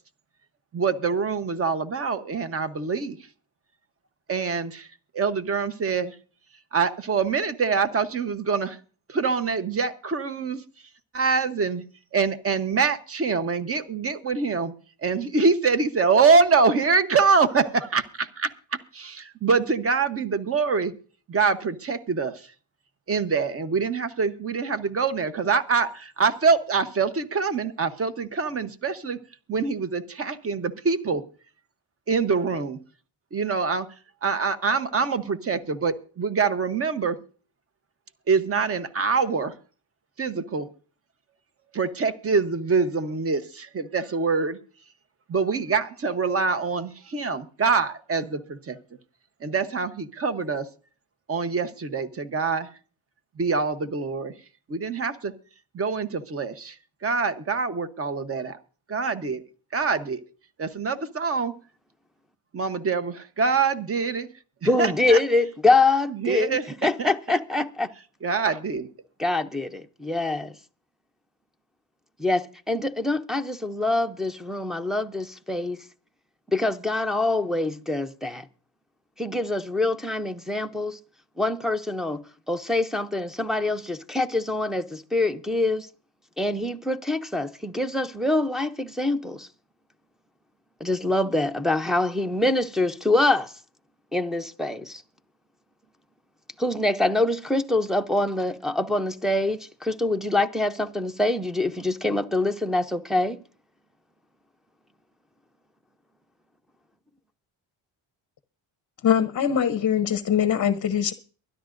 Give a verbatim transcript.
what the room was all about and our belief. And Elder Durham said, I, for a minute there, I thought you was going to put on that Jack Cruz eyes and and and match him and get get with him. And he said, he said, oh no, here it comes. But to God be the glory, God protected us in that, and we didn't have to we didn't have to go there, because I, I I felt I felt it coming. I felt it coming, especially when he was attacking the people in the room. You know, I, I I'm I'm a protector, but we got to remember, it's not in our physical protectivismness, if that's a word, but we got to rely on him, God, as the protector, and that's how he covered us on yesterday. To God be all the glory. We didn't have to go into flesh. God, God worked all of that out. God did it. God did it. That's another song, Mama Deborah. God did it. Who did it? God did it. God did it. God did it. Yes. Yes. And don't, I just love this room. I love this space, because God always does that. He gives us real-time examples. One person will, will say something and somebody else just catches on as the Spirit gives, and he protects us. He gives us real-life examples. I just love that about how he ministers to us in this space. Who's next? I noticed Crystal's up on the uh, up on the stage. Crystal, would you like to have something to say? You, if you just came up to listen, that's okay. Um, I might hear in just a minute. I'm finished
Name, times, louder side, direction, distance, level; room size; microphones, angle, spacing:
voice 1, 0.7-3.2 4.3-4.9 5.1-6.2 6.7-8.8 9.1-10.6 11.1-11.8 12.1-14.7 15.0-18.5 18.9-20.9 21.3-22.5 23.1-29.2 29.5-31.2 32.1-32.8 33.3-33.9 34.2-37.2 38.3-39.5 40.2-40.7 41.7-44.6 45.3-48.8 49.4-50.7 51.3-52.7 53.4-54.3 54.7-55.3 55.7-56.8 57.0-58.6 58.9-59.4 59.7-60.2 60.6-61.5 62.5-64.3 64.8-65.2 66.0-67.4 68.2-68.9, right 5 dB, 30° right, 0.9 m, -25 dB
voice 2, 64.6-66.6 66.8-67.9 69.2-70.5 72.2-75.8 76.5-78.5 79.2-81.0 81.4-82.2 82.5-85.9 86.4-89.5 90.8-93.5 94.1-95.0 96.6-103.4, left 2 dB, ahead, 0.5 m, -25 dB
voice 3, 109.0-111.1, left 8 dB, 40° left, 0.7 m, -22 dB
23.5 x 11.0 x 2.5 m
cardioid pair, 155°, 47 cm